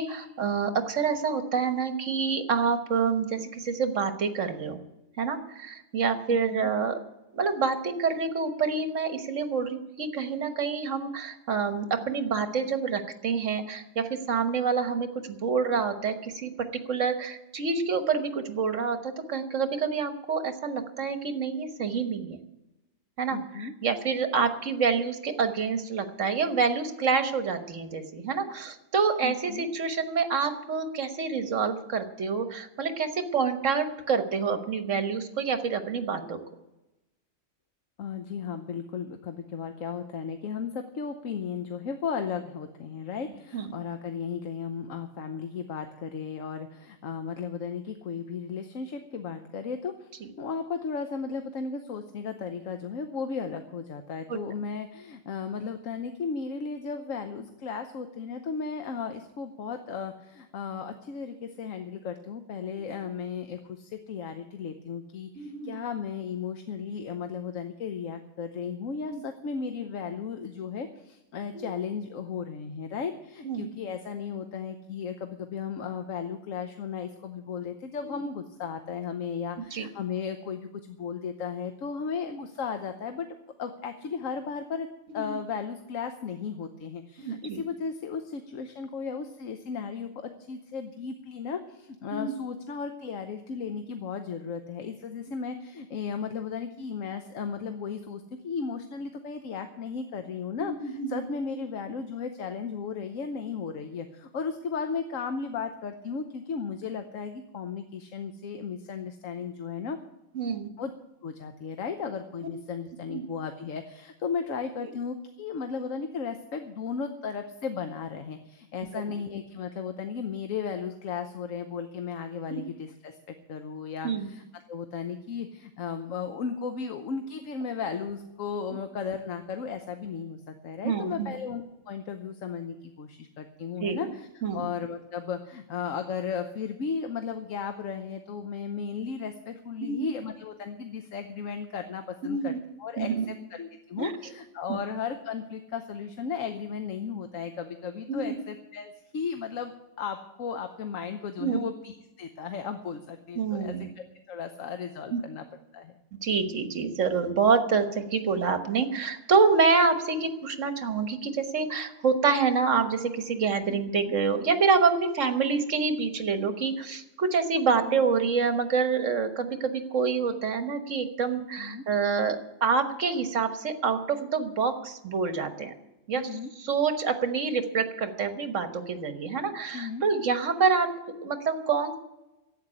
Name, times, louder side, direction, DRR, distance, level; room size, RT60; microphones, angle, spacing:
voice 1, 0.0-4.8 5.2-7.0 7.3-16.5 16.9-22.4 23.2-36.4 43.5-43.7 54.3-54.4 65.4-65.8 69.1-69.2 71.5-71.6 73.4-73.7 78.0-78.2 79.7-79.9 82.2-82.4 85.1-85.4 87.2-87.6 92.1-92.3 100.6-101.2 110.3-110.7 112.4-112.5 113.1-113.2 118.9-119.0 122.5-122.6 124.0-124.3 130.8-131.4 133.8-134.1 134.4-134.6 139.8-140.1 142.2-142.6 143.0-143.3 144.0-144.1 144.7-144.8 148.1-148.4 151.4-151.6 153.3-153.9 155.1-155.2 156.2-175.7 176.1-176.3 176.6-180.9 181.2-181.9, right 5 dB, 70° right, 8 dB, 1.6 m, -27 dB
voice 2, 6.3-6.7 23.3-23.7 29.2-29.6 38.0-50.1 50.4-83.3 83.6-84.9 85.1-110.0 110.8-110.9 111.2-123.2 123.5-134.3 134.5-142.5 142.8-155.4 155.7-155.9 163.7-164.2 167.7-168.0 171.6-171.8 176.2-176.5 179.7-180.0, left 6 dB, 80° left, 7 dB, 1.3 m, -35 dB
11.5 x 8.7 x 9.9 m, 0.96 s
omnidirectional pair, 1.3 m